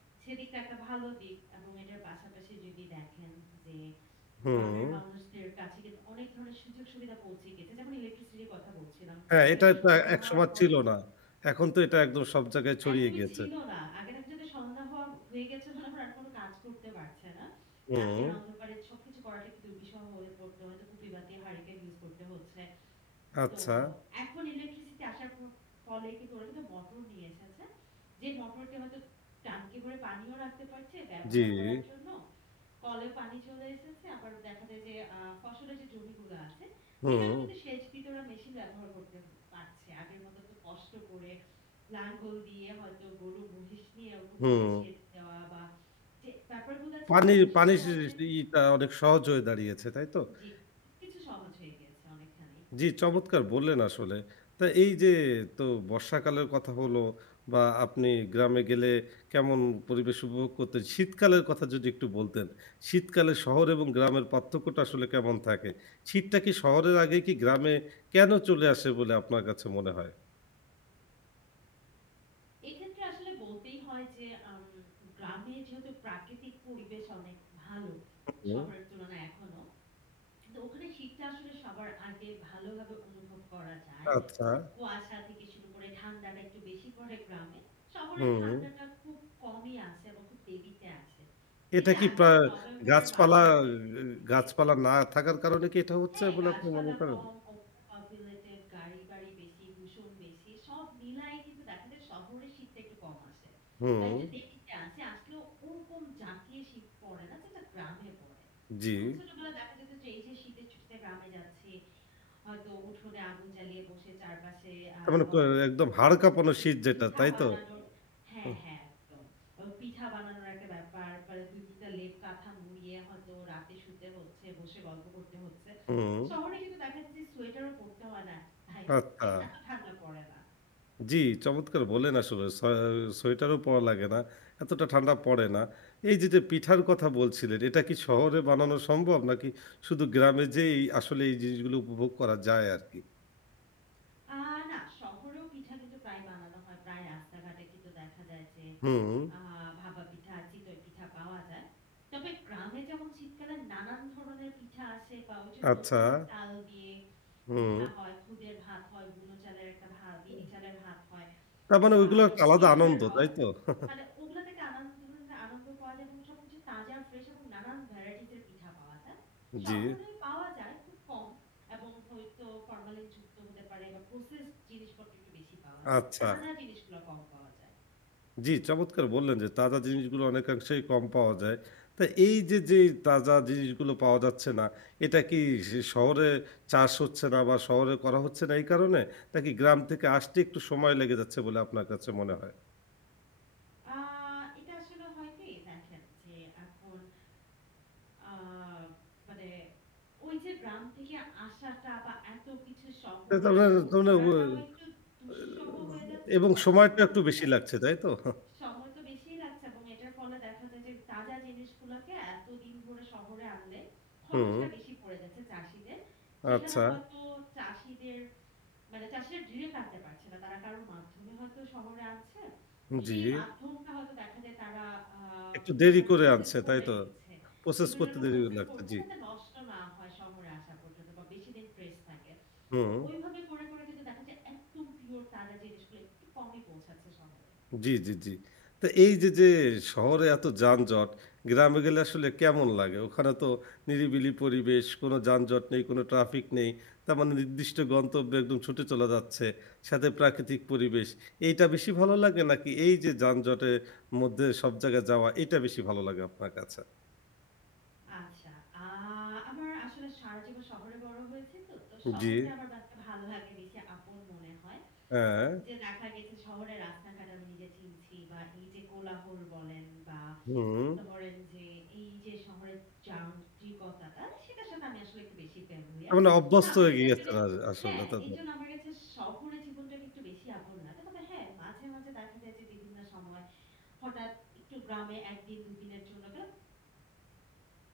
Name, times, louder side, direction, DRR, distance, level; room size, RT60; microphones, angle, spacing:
voice 1, 0.2-3.9 4.5-10.7 12.8-19.0 19.2-22.9 23.5-25.5 25.8-27.7 28.2-29.0 29.4-32.2 32.8-40.3 40.6-41.6 41.9-45.9 46.2-47.3 47.7-48.1 50.2-50.5 51.1-52.6 72.6-78.0 78.4-79.6 80.4-84.1 84.7-87.6 87.9-91.1 91.8-93.7 94.3-94.5 96.1-97.5 97.9-103.5 104.0-107.4 107.7-108.3 108.9-110.5 110.9-115.4 116.9-117.9 118.2-119.3 119.6-125.9 126.2-128.4 128.7-128.9 129.2-129.3 129.6-130.4 144.2-147.5 147.8-148.7 149.3-151.6 152.1-157.0 157.6-161.4 161.9-163.2 163.9-166.3 166.7-169.1 169.6-171.3 171.7-174.9 175.2-177.7 193.8-197.3 198.2-198.9 199.3-199.7 200.2-204.9 205.2-207.5 208.5-213.8 214.2-218.2 218.9-222.5 223.0-227.0 227.3-232.7 233.0-234.1 234.4-236.0 236.3-237.4 258.0-265.2 265.6-270.6 270.9-276.1 276.6-277.3 277.6-284.3 284.7-286.5, right 1 dB, 40° right, -3 dB, 5.2 m, -46 dB
voice 2, 4.4-5.0 9.3-11.0 11.4-13.5 17.9-18.3 23.3-23.9 31.2-31.8 37.0-37.5 44.4-44.8 47.1-50.3 52.7-54.2 54.6-57.1 57.5-59.0 59.3-62.5 62.8-65.7 66.1-67.8 68.1-70.1 78.4-78.7 84.1-84.7 88.2-88.6 91.7-92.5 92.8-97.2 103.8-104.3 108.7-109.2 115.1-117.6 118.5-118.6 125.9-126.3 128.9-129.4 131.0-134.2 134.7-135.7 136.0-143.0 148.8-149.3 155.6-156.3 157.5-157.9 160.4-160.5 161.7-163.8 169.5-169.9 175.8-176.4 178.4-181.6 182.0-184.7 185.0-186.4 186.7-192.5 203.3-204.6 205.3-205.9 206.3-208.3 214.3-214.7 216.4-217.0 222.9-223.4 225.7-227.0 227.7-228.7 228.9-229.0 232.7-233.1 237.7-238.4 238.8-241.1 241.4-246.7 247.1-249.5 249.8-251.1 251.4-256.6 262.0-262.5 265.1-265.6 270.5-271.0 276.1-277.7, left 5 dB, 85° left, 15 dB, 0.4 m, -26 dB
13.0 x 9.5 x 3.5 m, 0.42 s
head